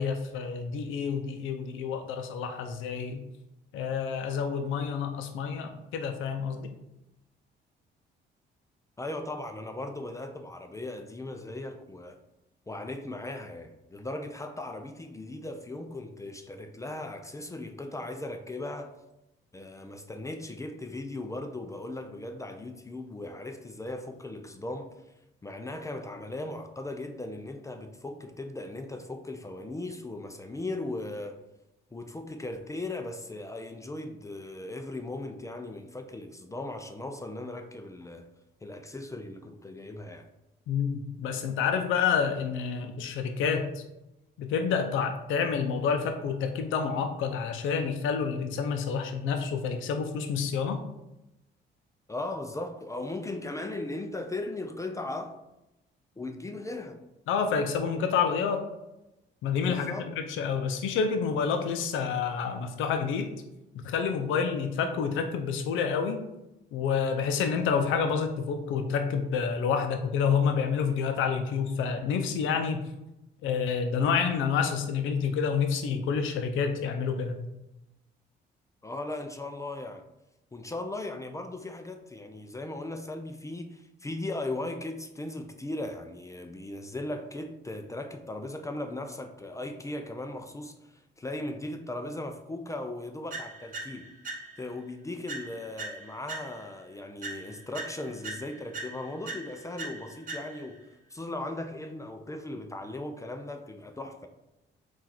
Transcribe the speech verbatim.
في دي ايه ودي ايه ودي ايه، واقدر اصلحها ازاي، آه، ازود ميه انقص ميه كده، فاهم قصدي؟ ايوه طبعا، انا برضو بدات بعربيه قديمه زيك و... وعانيت معاها يعني، لدرجه حتى عربيتي الجديده في يوم كنت اشتريت لها اكسسوري قطع عايز اركبها. آه، ما استنيتش، جبت فيديو برضو بقول لك بجد على اليوتيوب، وعرفت ازاي افك الاكسدام. مع انها كانت عمليه معقده جدا، ان انت بتفك بتبدا ان انت تفك الفوانيس ومسامير و... وتفك كارتيرة. بس I enjoyed every moment يعني من فك الاكسدام عشان اوصل ان انا اركب ال- الاكسسوري اللي كنت جايبها يعني. مم. بس انت عارف بقى ان الشركات بتبدأ تع- تعمل موضوع الفك والتركيب ده معقد عشان يخلوا الانسان ما يصلحش بنفسه فيكسبوا فلوس من الصيانة. اه بالظبط، او ممكن كمان ان انت ترمي القطعة وتجيب غيرها. اه، فيكسبوا من قطع الغيار. ما دي من الحاجات بالظبط. الريتشة قوي. بس في شركة موبايلات لسه مفتوحة جديد، بتخلي الموبايل يتفك ويتركب بسهولة قوي، وبحيث ان انت لو في حاجة باظت تفك وتركب لوحدك وكده، وهما بيعملوا فيديوهات على اليوتيوب. فنفسي يعني، آه، ده نوع يعني من انواع السستينابيلتي وكده، ونفسي كل الشركات يعملوا كده. اه لا ان شاء الله يعني. وان شاء الله يعني برضو في حاجات يعني زي ما قلنا السلبي، في في دي اي واي كيتس بتنزل كتيره يعني، بينزل لك كيت تركب ترابيزه كامله بنفسك، ايكيا كمان مخصوص تلاقي مديك الترابيزه مفكوكه ويدوبك على التركيب. ت- وبيديك ال- معاها يعني انستراكشنز ازاي تركبها. الموضوع بيبقى سهل وبسيط يعني، وخصوصا لو عندك ابن او طفل بتعلمه الكلام ده بتبقى تحفه.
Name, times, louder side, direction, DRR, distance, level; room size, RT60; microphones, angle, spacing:
voice 1, 0.0-3.2 3.7-6.7 40.7-43.7 44.4-50.8 57.3-58.6 59.4-63.3 63.8-66.2 66.7-72.8 73.4-77.4, left 6 dB, 85° left, 6 dB, 0.5 m, -28 dB
voice 2, 9.0-12.2 12.7-19.0 19.5-25.0 25.4-31.4 31.9-38.3 38.6-40.3 52.1-55.4 56.2-57.0 59.6-60.1 78.8-80.0 80.5-94.1 94.6-100.8 101.1-104.3, left 2 dB, 15° left, 6 dB, 0.4 m, -38 dB
sound 1, 93.3-94.8 95.3-96.8 97.2-100.8, right 2 dB, 40° right, 0.8 m, -41 dB
3.8 x 2.4 x 4.3 m, 0.91 s
cardioid pair, 90°, 20 cm